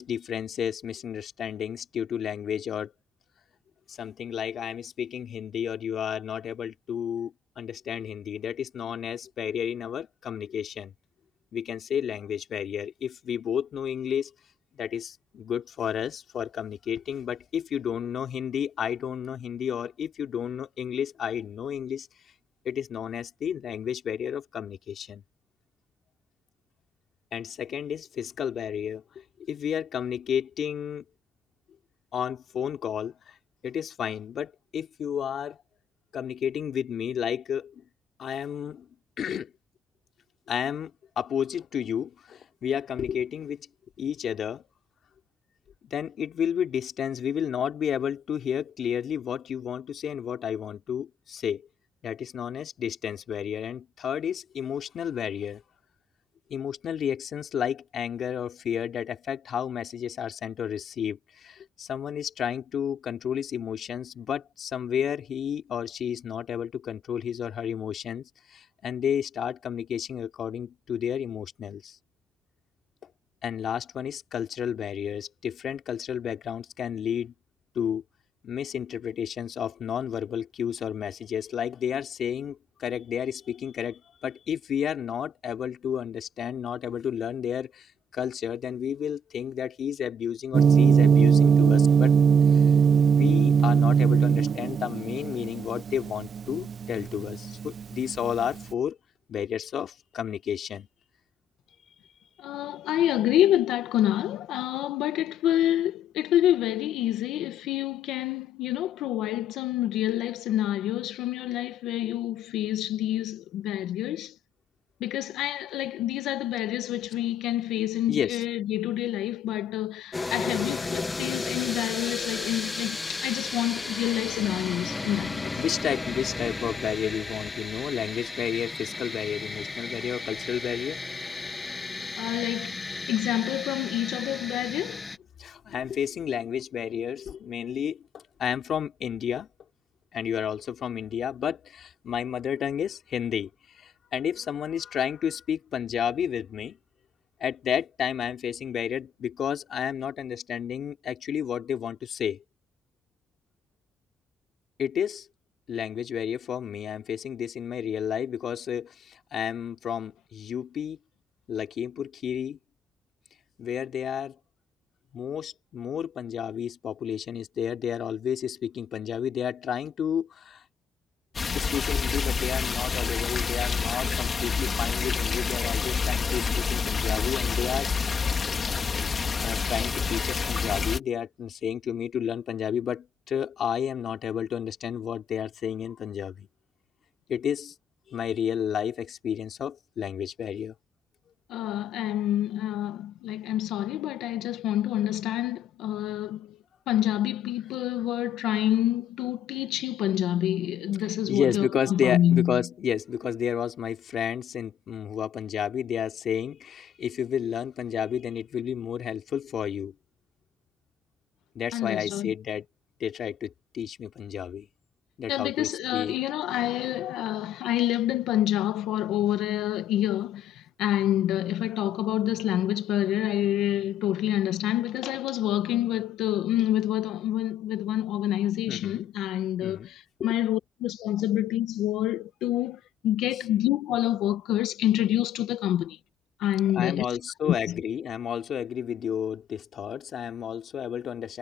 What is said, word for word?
differences, misunderstandings due to language or something like I am speaking Hindi or you are not able to understand Hindi. That is known as barrier in our communication. We can say language barrier. If we both know English, that is good for us for communicating. But if you don't know Hindi, I don't know Hindi, or if you don't know English, I know English, it is known as the language barrier of communication. And second is physical barrier. If we are communicating on phone call, it is fine, but if you are communicating with me like uh, i am I am opposite to you, we are communicating with each other, then it will be distance. We will not be able to hear clearly what you want to say and what I want to say. That is known as distance barrier. And third is emotional barrier. Emotional reactions like anger or fear that affect how messages are sent or received. Someone is trying to control his emotions, but somewhere he or she is not able to control his or her emotions, and they start communicating according to their emotionals. And last one is cultural barriers. Different cultural backgrounds can lead to misinterpretations of non-verbal cues or messages, like they are saying correct, they are speaking correct, but if we are not able to understand, not able to learn their culture, then we will think that he is abusing or she is abusing to us, but we are not able to understand the main meaning what they want to tell to us. So these all are four barriers of communication. Uh, I agree with that, Kunal. Uh, but it will it will be very easy if you can, you know, provide some real life scenarios from your life where you faced these barriers. Because I like these are the barriers which we can face in Yes. day to day life. But uh, uh, have you fa- faced any barriers like in like I just want real life scenarios in that Which case. type which type of barrier you want to know? Language barrier, physical barrier, emotional barrier, or cultural barrier? Uh, like example from each of the barrier. I am facing language barriers. Mainly, I am from India, and you are also from India, but my mother tongue is Hindi. And if someone is trying to speak Punjabi with me, at that time I am facing barrier because I am not understanding actually what they want to say. It is language barrier for me. I am facing this in my real life because uh, I am from U P, Lakhimpur Kheri, where they are most more Punjabis population is there. They are always speaking Punjabi. They are trying to speak in Hindi, but they are not available. They are not completely fine with Hindi. They are always trying to speak in Punjabi, and they are uh, trying to teach us Punjabi. They are saying to me to learn Punjabi, but uh, I am not able to understand what they are saying in Punjabi. It is my real life experience of language barrier. Uh, I'm uh, like I'm sorry, but I just want to understand. Uh, Punjabi people were trying to teach you Punjabi. This is what Yes, you're because they are, confirming. because yes, because there was my friends in mm, who are Punjabi. They are saying if you will learn Punjabi, then it will be more helpful for you. That's why I Understood. said that they try to teach me Punjabi, that Yeah, how to because uh, speak. you know, I uh, I lived in Punjab for over a year, and uh, if I talk about this language barrier, I totally understand because I was working with uh, mm, with what with one Mm-hmm. organization, and uh, Mm-hmm. my role and responsibilities were to get blue collar workers introduced to the company, and I uh, am it's also agree. I am also agree with your these thoughts. I am also able to understand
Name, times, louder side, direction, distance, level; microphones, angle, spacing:
voice 1, 0.0-2.9 3.9-10.9 11.5-14.3 14.8-22.1 22.7-25.2 27.3-31.0 32.1-33.2 33.6-35.6 36.1-37.8 38.2-38.9 39.2-39.5 40.5-43.7 44.0-44.6 45.9-51.6 52.0-55.6 56.5-72.0 73.4-77.3 77.7-78.0 78.4-92.2 92.5-92.7 93.1-99.0 99.3-100.9 118.1-118.4 125.6-131.0 135.4-139.5 140.1-143.5 143.8-146.8 147.4-152.4 154.8-155.3 155.7-161.0 161.5-162.6 163.6-164.4 165.1-170.6 171.5-178.2 179.4-186.5 187.3-187.7 188.1-190.7 201.0-209.9 211.6-212.6 213.0-214.7 215.2-216.2 228.7-229.1 229.6-229.9 230.2-230.3 233.3-233.4 236.6-241.4, left 8 dB, 65° left, 3.8 m, -31 dB
Gong, 90.5-98.6, right 6 dB, 50° right, 0.5 m, -20 dB
voice 2, 102.4-114.3 115.0-125.5 132.2-132.8 133.1-135.0 191.5-196.6 196.9-202.6 211.7-212.3 215.3-220.5 220.8-236.0 236.4-237.0 237.4-237.5, left 12 dB, 85° left, 1.6 m, -27 dB
sound 1, 120.1-135.2, left 3 dB, 25° left, 1.4 m, -34 dB
sound 2, 171.3-181.0, left 5 dB, 40° left, 2.5 m, -28 dB
cardioid pair, 90°, 0 cm